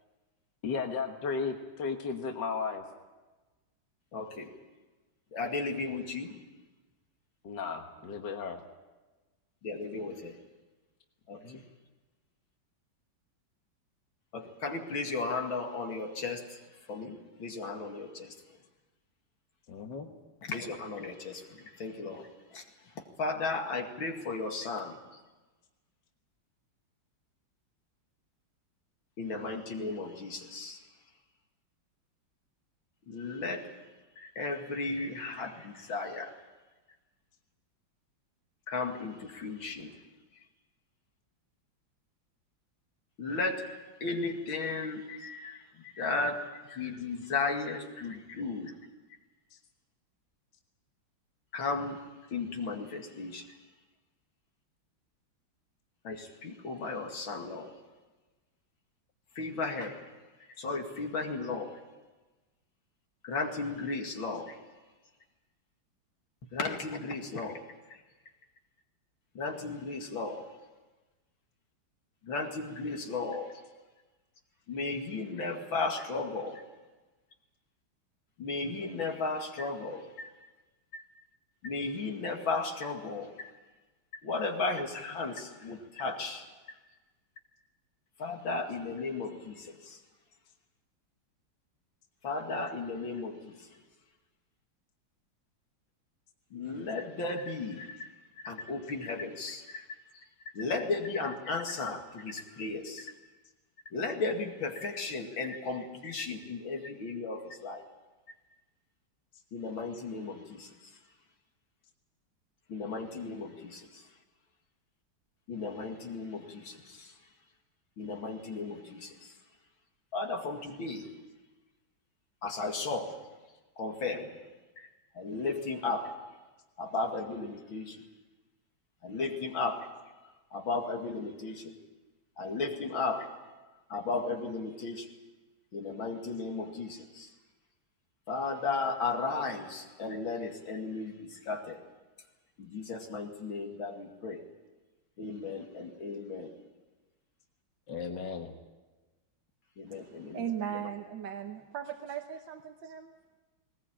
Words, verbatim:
Yeah, I got three three kids with my wife. Okay. Are they living with you? No, I live with her. They are living with her. Okay. Okay. Can you place your hand on your chest for me? Place your hand on your chest. Mm-hmm. Place your hand on your chest for me. Thank you, Lord. Father, I pray for your son. In the mighty name of Jesus. Let every heart desire come into fruition. Let anything that he desires to do come into manifestation. I speak over your son, Lord. Favor him. Sorry, favor him, Lord. Grant him grace, Lord. Grant him grace, Lord. Grant him grace, Lord. Grant him grace, Lord. May he never struggle. May he never struggle. May he never struggle. Whatever his hands would touch, Father, in the name of Jesus. Father, in the name of Jesus. Let there be an open heavens. Let there be an answer to his prayers. Let there be perfection and completion in every area of his life. In the mighty name of Jesus. In the mighty name of Jesus. In the mighty name of Jesus. In the mighty name of Jesus. Father, from today, as I saw, confirm, I lift him up above every limitation. I lift him up above every limitation. I lift him up above every limitation. In the mighty name of Jesus. Father, arise and let his enemies be scattered. In Jesus' mighty name that we pray. Amen and amen. Amen. Amen. Amen. Amen. Amen. Prophet, can I say something to him?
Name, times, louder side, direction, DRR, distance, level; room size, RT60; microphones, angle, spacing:
voice 1, 0.6-2.8 7.4-8.6 11.4-11.6 19.7-20.1 147.9-148.5, left 5 dB, 60° left, 3 dB, 2.1 m, -35 dB
voice 2, 4.1-4.5 5.3-6.4 9.6-10.4 11.3-11.6 14.3-16.6 16.9-18.4 20.4-25.2 29.2-30.8 33.1-33.7 34.2-36.3 38.7-39.9 43.2-43.7 44.0-48.7 51.5-52.0 52.3-53.6 56.0-57.7 59.3-60.1 60.4-61.8 63.2-64.6 66.5-67.6 67.9-68.0 69.3-70.5 72.2-73.5 74.7-76.6 78.4-80.3 80.9-81.0 81.6-83.5 84.2-86.8 88.2-90.0 92.2-93.8 96.5-98.1 98.4-100.0 100.5-103.1 103.9-107.8 109.5-110.9 112.7-114.1 115.5-117.2 118.0-119.4 120.1-121.1 122.4-123.2 123.8-124.4 124.8-124.9 125.1-126.1 126.8-128.0 129.0-129.9 130.5-131.7 132.4-133.3 133.9-135.1 135.7-137.3 138.3-141.8 142.6-144.4 145.2-146.5 149.8-150.4 150.7-150.9, left 3 dB, 80° left, 3 dB, 3.0 m, -35 dB
voice 3, 149.9-153.1, right 9 dB, 70° right, 4 dB, 1.7 m, -38 dB
20.0 x 20.0 x 8.9 m, 1.2 s
omnidirectional pair, 2.2 m